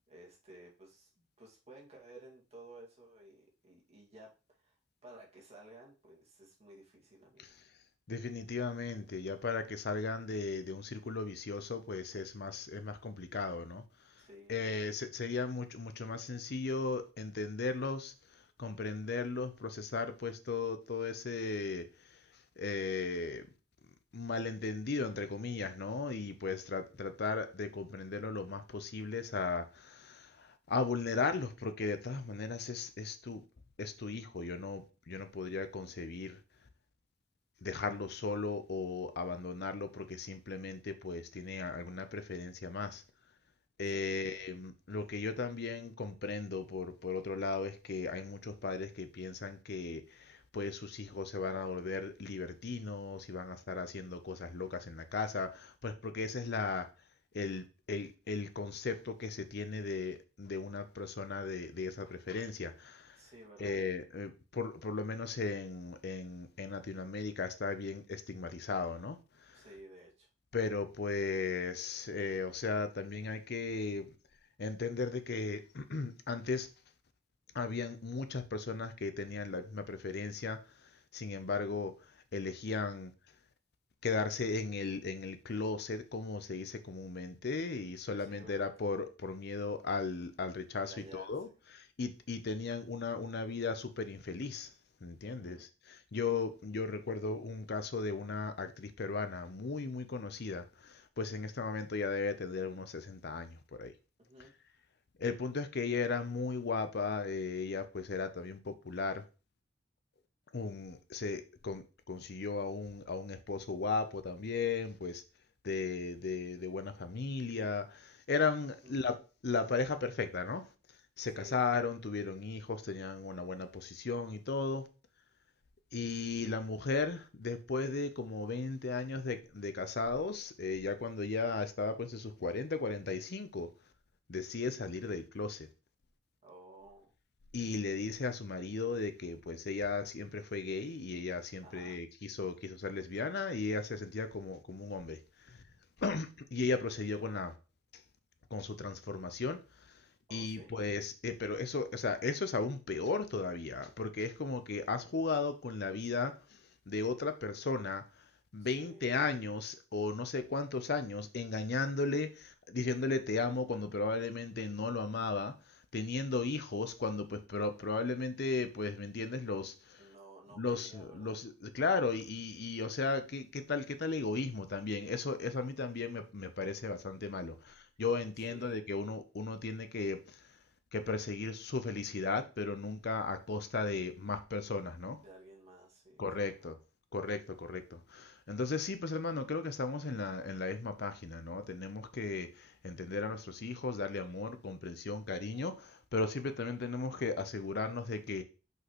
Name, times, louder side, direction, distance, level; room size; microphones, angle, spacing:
voice 1, 0.1-4.8 5.0-7.6 14.2-14.6 43.8-44.3 63.1-63.8 69.5-70.3 88.2-88.7 90.8-91.5 95.2-95.7 104.2-104.5 118.8-119.0 121.2-121.6 136.4-137.1 141.6-142.0 150.3-150.7 158.6-159.1 170.0-171.4 178.5-178.8 185.2-186.3 186.6-186.7, right 1 dB, 35° right, 2.0 m, -55 dB
voice 2, 8.1-13.8 14.5-22.2 22.6-23.5 24.1-33.4 33.8-36.4 37.6-43.0 43.8-56.9 57.3-63.2 63.6-69.6 70.5-74.1 74.6-76.7 77.5-81.9 82.3-83.1 84.0-91.5 91.7-94.7 95.0-103.9 105.2-109.2 110.5-115.2 115.6-119.2 119.4-120.7 121.2-124.9 125.9-133.7 134.3-135.7 137.5-145.2 145.5-145.6 146.0-147.6 147.9-148.0 148.5-150.0 150.3-156.6 156.9-158.2 158.5-170.0 170.6-180.5 180.9-185.2 186.2-186.8 187.1-198.4, left 4 dB, 60° left, 0.6 m, -36 dB
6.1 x 5.4 x 3.0 m
head